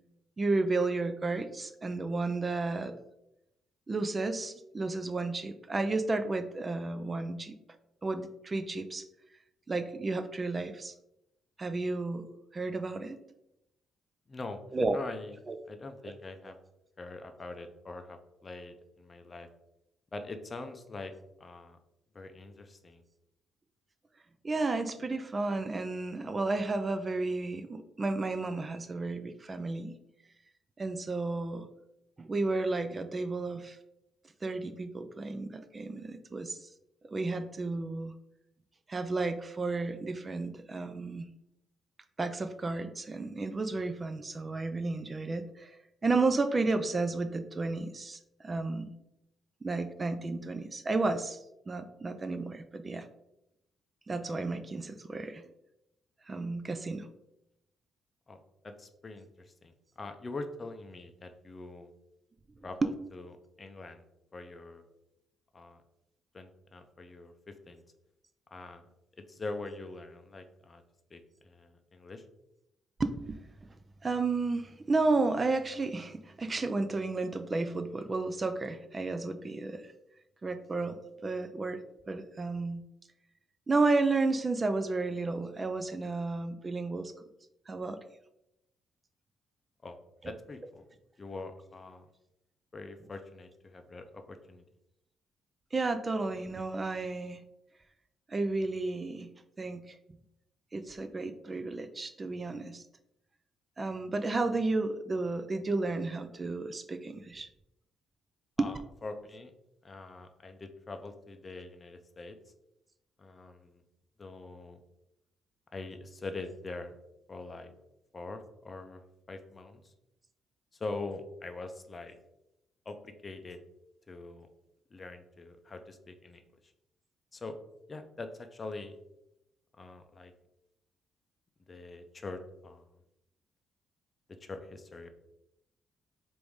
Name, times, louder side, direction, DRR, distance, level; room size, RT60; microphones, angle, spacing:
voice 1, 0.4-2.9 3.9-7.6 8.0-9.1 9.7-10.9 11.6-12.3 12.5-13.2 14.7-15.0 15.4-15.6 16.0-16.1 16.4-16.5 24.4-29.9 30.8-31.7 32.2-33.8 34.4-36.7 37.1-38.1 38.9-41.3 42.2-45.8 46.0-48.9 49.6-51.4 51.7-53.1 54.1-55.4 56.3-57.1 62.8-62.9 73.0-73.4 74.0-79.9 80.4-81.8 82.1-82.8 83.7-87.1 87.7-88.0 90.2-90.3 95.7-97.4 98.3-99.3 99.6-100.0 100.7-102.8 103.8-107.5 108.6-108.7, right 3 dB, 30° right, 9 dB, 0.3 m, -32 dB
voice 2, 14.3-14.6 14.9-15.4 15.7-16.6 17.0-19.5 20.1-21.1 21.4-21.8 22.1-23.0 58.3-61.9 62.6-64.0 64.3-64.8 65.5-65.8 66.3-67.8 68.5-68.8 69.2-70.8 71.1-72.2 89.8-90.0 90.3-90.9 91.2-92.1 92.7-94.6 108.6-109.5 109.8-112.4 113.2-113.8 114.2-114.8 115.7-117.0 117.3-117.7 118.1-119.0 119.3-119.9 120.7-122.1 122.9-123.6 124.1-124.5 124.9-126.4 127.3-127.6 127.9-128.9 129.8-130.3 131.7-132.9 134.4-135.1, left 3 dB, 30° left, 7 dB, 0.5 m, -43 dB
4.6 x 2.6 x 3.5 m, 0.85 s
cardioid pair, 90°, 0 cm